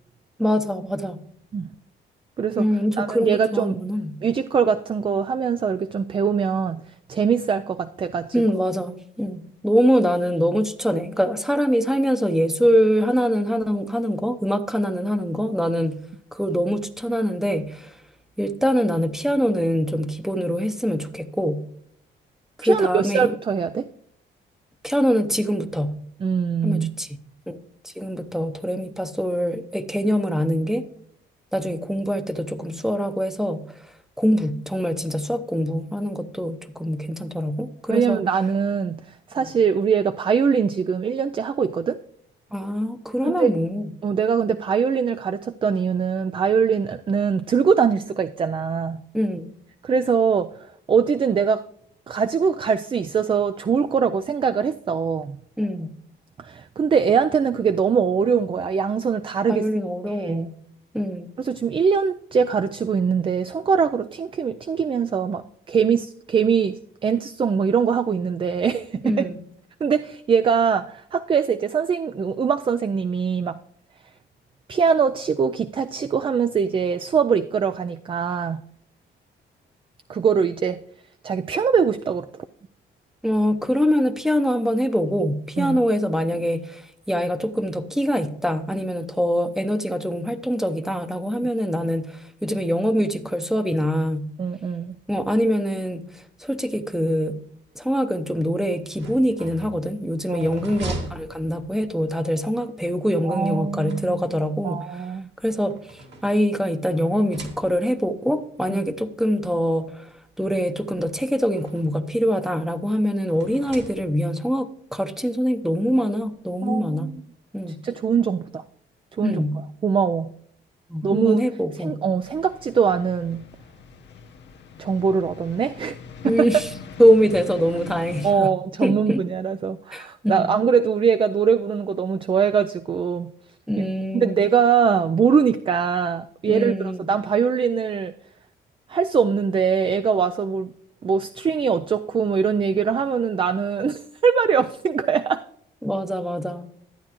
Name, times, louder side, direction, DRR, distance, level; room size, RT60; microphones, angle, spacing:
voice 1, 0.4-1.2 2.6-4.2 8.3-16.0 16.3-17.9 18.4-21.6 22.6-23.3 24.8-26.0 26.6-27.1 27.5-27.6 27.8-30.9 31.5-33.6 34.2-38.2 39.4-39.5 42.5-43.9 49.1-49.5 55.6-55.9 59.5-60.6 60.9-61.3 69.0-69.3 83.2-94.3 95.1-96.0 96.4-97.4 97.8-105.1 105.4-110.1 110.4-117.1 117.5-117.8 119.2-119.6 120.9-122.0 126.2-126.7 127.0-128.5 128.8-129.2 129.9-130.5 133.7-134.4 136.5-137.1 145.8-146.7, equal, ahead, 10 dB, 0.7 m, -23 dB
voice 2, 3.0-3.8 4.2-6.8 7.1-8.5 22.6-23.9 26.2-26.9 37.9-42.0 43.2-43.5 44.0-49.0 49.8-50.5 50.9-51.6 52.1-55.4 56.4-59.7 60.1-60.5 61.4-69.2 69.8-73.6 74.7-78.6 80.1-80.8 81.2-82.3 85.6-85.8 94.4-95.0 100.3-100.5 103.3-104.2 104.6-105.3 108.7-108.8 116.6-117.1 117.7-118.6 119.2-119.3 119.8-120.3 121.0-121.4 121.8-123.5 124.8-125.9 126.2-126.5 128.2-133.3 133.8-133.9 134.1-136.7 137.1-138.1 138.9-140.7 141.0-145.4, right 6 dB, 25° right, 11 dB, 0.3 m, -22 dB
sound 1, 98.8-102.1 103.4-104.6 105.4-106.8 107.1-108.1 109.0-109.1 109.4-109.5 110.7-112.1 113.3-114.5, right 2 dB, 65° right, 1.9 m, -39 dB
sound 2, 122.2-128.3, left 6 dB, 65° left, 1.1 m, -42 dB
12.0 x 8.7 x 3.0 m, 0.66 s
cardioid pair, 90°, 20 cm